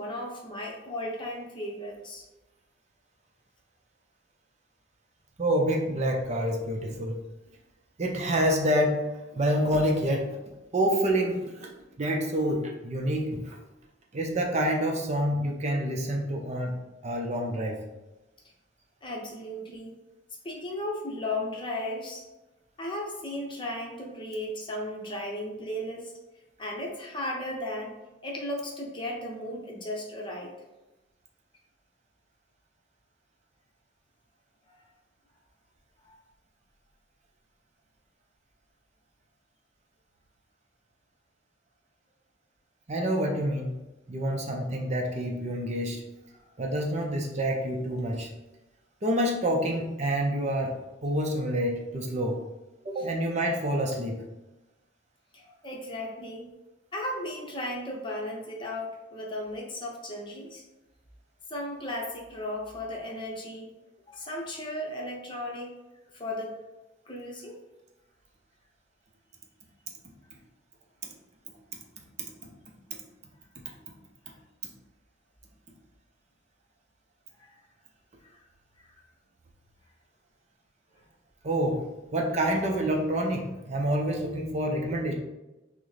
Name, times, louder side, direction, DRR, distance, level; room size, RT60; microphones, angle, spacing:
voice 1, 0.0-2.2 19.0-20.0 20.4-22.2 22.8-26.1 26.6-27.9 28.2-30.5 36.0-36.2 55.3-56.5 56.9-60.6 61.5-63.7 64.1-65.7 66.1-66.6 67.1-67.6 77.4-77.5 78.2-78.4 78.8-78.9, left 1 dB, 25° left, -1 dB, 0.7 m, -35 dB
voice 2, 5.4-7.2 8.0-9.1 9.3-10.4 10.7-11.7 12.0-13.6 14.1-16.8 17.0-17.8 42.9-43.8 44.1-46.0 46.6-48.3 49.0-52.4 52.8-54.2 81.4-81.9 82.1-85.1, equal, 35° right, 1 dB, 0.5 m, -27 dB
5.9 x 2.1 x 3.2 m, 1.0 s
head